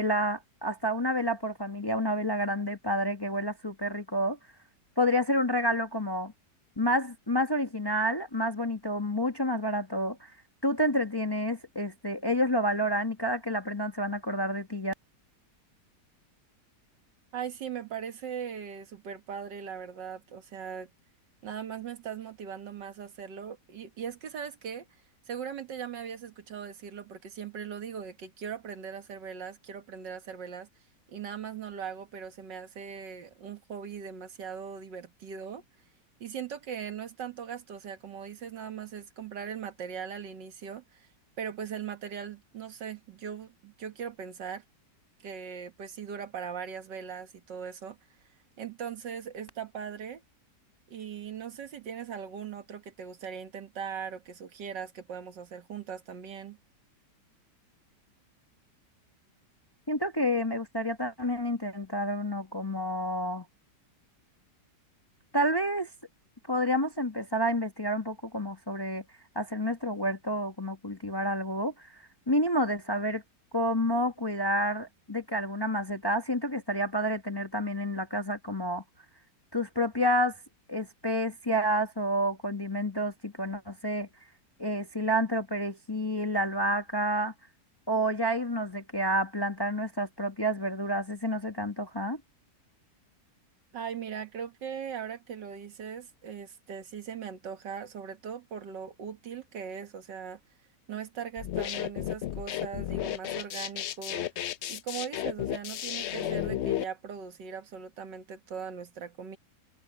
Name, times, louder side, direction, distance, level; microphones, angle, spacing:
voice 1, 0.0-4.4 5.0-6.3 6.8-10.3 10.6-14.9 59.9-63.5 65.3-65.9 66.5-69.0 69.3-73.2 73.5-78.8 79.5-80.4 80.7-84.1 84.6-87.3 87.9-92.2, equal, 15° left, 1.2 m, -29 dB
voice 2, 17.3-20.9 21.4-24.9 25.3-30.7 31.1-35.6 36.2-41.1 41.4-44.6 45.2-48.0 48.6-50.2 50.9-56.6 93.7-100.4 100.9-104.3 104.7-109.4, right 7 dB, 90° right, 2.2 m, -39 dB
sound 1, 101.4-106.8, left 12 dB, 80° left, 0.6 m, -33 dB
omnidirectional pair, 1.9 m